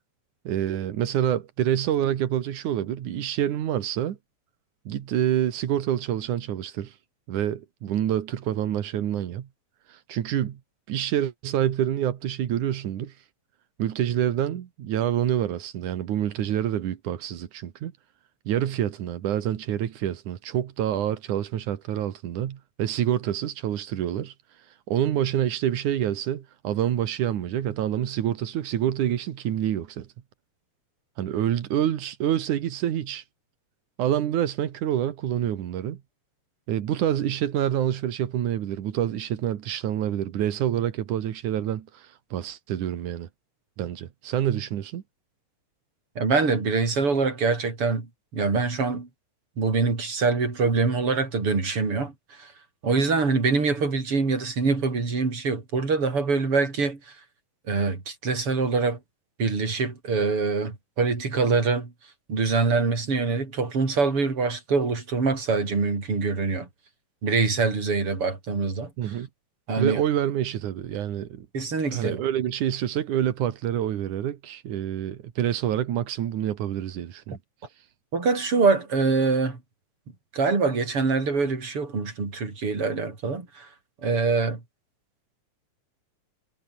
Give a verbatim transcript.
Ee, mesela bireysel olarak yapılabilecek şey olabilir. Bir iş yerinin varsa git e, sigortalı çalışan çalıştır ve bunu da Türk vatandaşlarından yap. Çünkü iş yeri sahiplerinin yaptığı şeyi görüyorsundur. Mültecilerden yararlanıyorlar aslında. Yani bu mültecilere de büyük bir haksızlık çünkü. Yarı fiyatına, bazen çeyrek fiyatına çok daha ağır çalışma şartları altında ve sigortasız çalıştırıyorlar. Onun başına işte bir şey gelse adamın başı yanmayacak. Zaten adamın sigortası yok. Sigortaya geçtim kimliği yok zaten. Hani öl, öl, ölse gitse hiç. Adam resmen kör olarak kullanıyor bunları. E, bu tarz işletmelerden alışveriş yapılmayabilir. Bu tarz işletmeler dışlanılabilir. Bireysel olarak yapılacak şeylerden bahsediyorum yani. Bence. Sen ne düşünüyorsun? Ya ben de bireysel olarak gerçekten, ya ben şu an bu benim kişisel bir problemim olarak da dönüşemiyor. O yüzden hani benim yapabileceğim ya da senin yapabileceğin bir şey yok. Burada daha böyle belki e, kitlesel olarak birleşip e, politikaların düzenlenmesine yönelik toplumsal bir başlık oluşturmak sadece mümkün görünüyor. Bireysel düzeyde baktığımızda. Hı hı. Ve Yani oy verme işi tabii. Yani hani kesinlikle. öyle bir şey istiyorsak öyle partilere oy vererek e, bireysel olarak maksimum bunu yapabiliriz diye düşünüyorum. Fakat şu var, e, galiba geçenlerde böyle bir şey okumuştum Türkiye ile alakalı. E,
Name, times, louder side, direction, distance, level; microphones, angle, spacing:
voice 1, 0.4-4.2 4.9-7.0 7.3-9.5 9.9-10.6 10.9-13.2 13.8-17.9 18.5-30.1 31.2-33.2 34.0-36.0 36.7-43.3 43.8-45.0 69.0-69.3 69.8-71.5 71.9-77.4, right 11 dB, 90° right, 3.1 m, -27 dB
voice 2, 46.2-49.1 49.6-52.1 52.4-52.5 52.8-57.0 57.7-59.0 59.4-61.9 62.3-66.7 67.2-69.1 69.7-70.0 71.5-72.2 78.1-79.6 80.3-83.7 84.0-84.6, right 4 dB, 45° right, 5.8 m, -24 dB
omnidirectional pair, 3.4 m